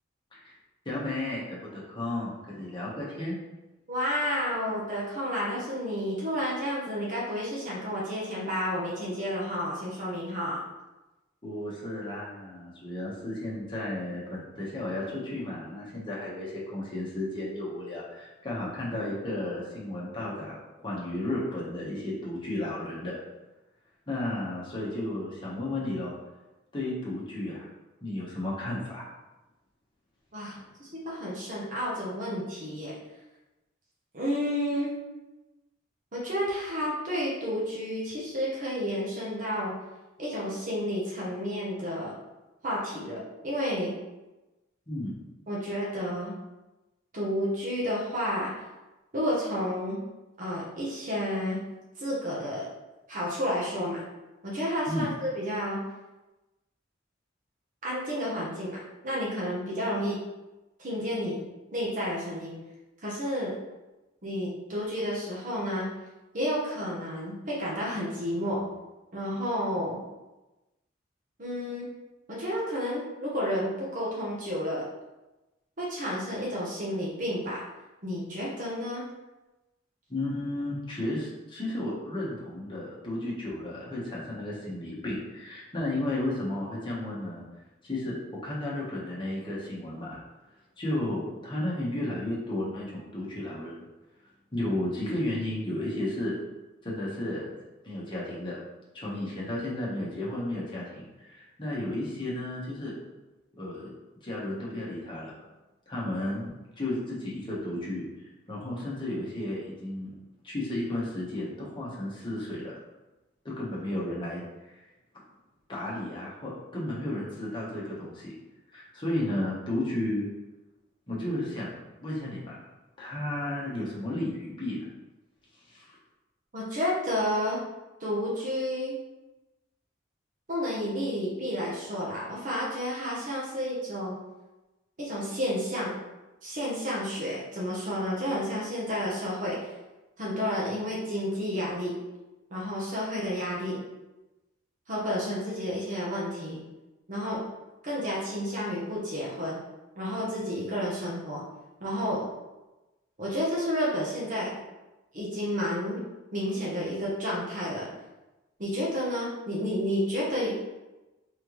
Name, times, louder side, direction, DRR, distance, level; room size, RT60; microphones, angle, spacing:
voice 1, 0.8-3.4 11.4-23.2 24.1-26.1 26.7-27.7 28.0-29.0 44.9-45.2 54.9-55.0 80.1-87.4 87.8-90.2 90.8-93.8 94.5-96.4 96.8-97.5 97.8-98.6 98.9-102.9 103.6-103.9 104.2-105.3 105.9-108.0 108.5-110.1 110.4-112.7 113.4-114.4 115.7-118.4 118.7-120.3 121.1-121.7 122.0-122.7 123.0-124.9 125.7-126.0, left 1 dB, 25° left, -6 dB, 1.1 m, -33 dB
voice 2, 3.9-10.6 30.3-33.0 34.1-34.9 36.1-39.7 40.2-42.1 42.6-43.9 45.5-46.3 47.1-48.5 49.1-50.0 50.4-51.6 52.0-52.7 53.1-54.0 54.4-55.8 57.8-60.2 60.8-61.4 61.7-62.6 63.0-63.5 64.2-65.9 66.3-68.6 69.1-70.0 71.4-71.9 72.3-74.8 75.8-77.6 78.0-79.1 126.5-127.6 128.0-128.9 130.5-134.2 135.0-135.9 136.4-139.7 140.2-141.9 142.5-143.8 144.9-146.6 147.1-147.4 147.8-149.6 150.0-151.4 151.8-152.3 153.2-154.5 155.1-156.0 156.3-157.9 158.6-160.8, equal, 45° right, -5 dB, 1.0 m, -31 dB
3.7 x 3.3 x 3.0 m, 1.1 s
head